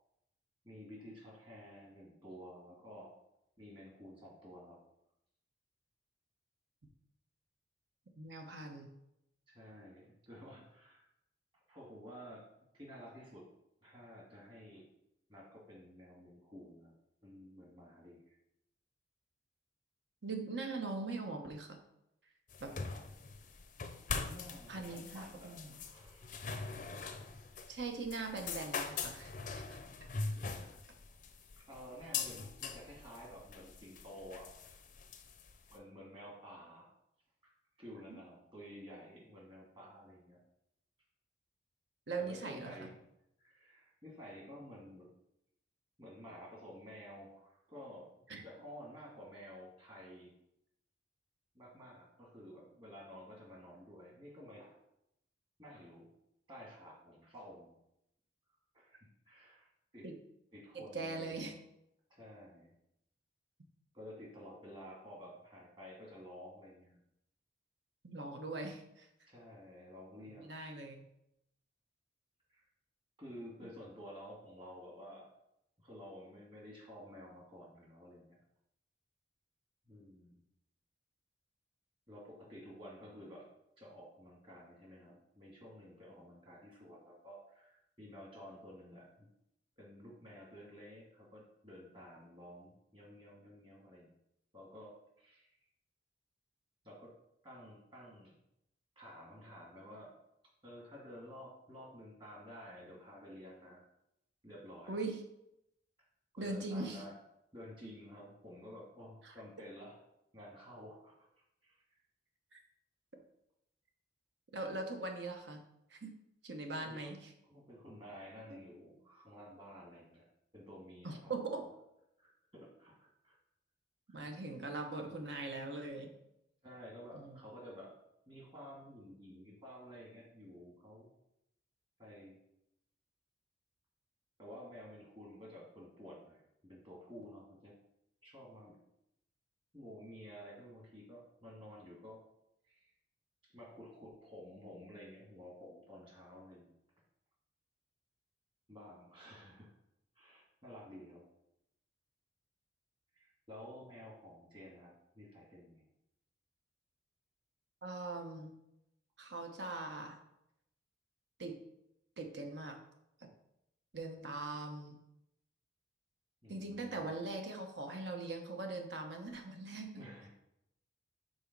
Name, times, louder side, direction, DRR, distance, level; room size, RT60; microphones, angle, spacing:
voice 1, 0.6-3.1 3.6-4.8 9.5-11.1 11.7-12.4 12.7-13.5 13.8-14.9 15.3-16.9 17.2-18.4 24.1-26.3 30.3-30.8 31.7-34.6 35.7-36.9 37.4-37.5 37.8-40.4 42.2-43.1 43.4-45.1 46.0-50.3 51.5-54.8 55.6-56.1 56.5-57.8 58.7-60.1 60.5-61.5 62.1-62.8 63.9-67.0 69.3-70.5 72.5-72.6 73.2-75.3 75.8-78.4 79.9-80.4 82.1-83.5 83.8-89.3 89.8-94.2 94.5-95.5 96.8-97.1 97.4-98.3 99.0-100.1 100.6-103.8 104.4-105.0 106.3-107.1 107.5-110.0 110.3-111.3 111.6-111.8 116.7-117.1 117.4-120.2 120.5-121.7 122.2-123.4 124.1-124.2 126.6-128.0 128.3-131.1 132.0-132.4 134.4-137.7 138.2-138.8 139.7-142.2 142.7-142.9 143.4-146.7 148.7-149.7 150.2-151.2 153.1-155.9 166.4-167.1 169.9-170.3, equal, 30° right, -2 dB, 1.9 m, -52 dB
voice 2, 8.2-8.9 20.2-21.8 22.6-22.7 24.7-25.8 27.7-29.8 42.1-42.9 48.3-48.4 60.0-60.2 60.7-61.5 68.0-69.1 70.4-71.1 104.9-105.2 106.4-107.0 109.2-109.3 112.5-112.6 114.5-115.6 115.9-116.1 116.4-117.2 121.0-121.6 124.1-126.1 127.1-127.4 157.8-158.6 159.2-160.2 161.4-161.6 162.2-162.8 163.9-165.0 166.5-170.1, right 3 dB, 70° right, 4 dB, 1.0 m, -41 dB
sound 1, 22.5-35.8, left 4 dB, 45° left, 0.5 m, -42 dB
5.4 x 4.3 x 5.3 m, 0.81 s
head